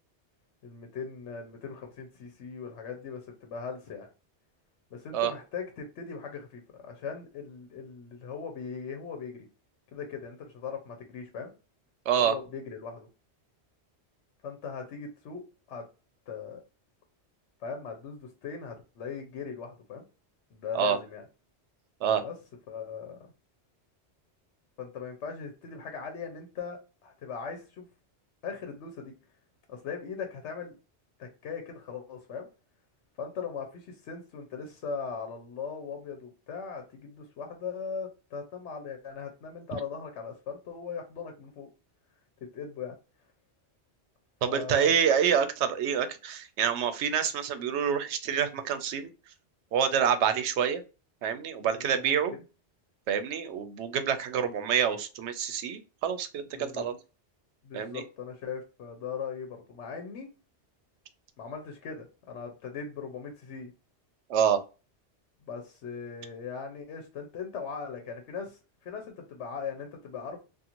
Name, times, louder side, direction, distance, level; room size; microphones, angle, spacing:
voice 1, 0.6-4.1 4.9-9.5 9.9-11.5 12.2-13.1 14.4-15.4 15.7-15.8 16.3-16.6 17.6-20.0 20.5-21.2 22.2-22.3 22.7-23.3 24.8-27.9 28.4-29.1 29.7-30.8 31.2-32.5 33.2-41.7 42.5-42.9 44.5-45.0 51.9-52.2 56.5-56.9 57.6-60.3 61.4-63.7 65.4-70.4, left 6 dB, 80° left, 1.0 m, -39 dB
voice 2, 44.4-49.1 49.7-50.8 51.2-52.3 53.1-57.0 57.7-58.0 64.3-64.6, right 8 dB, 80° right, 0.9 m, -27 dB
2.9 x 2.4 x 2.4 m
omnidirectional pair, 1.2 m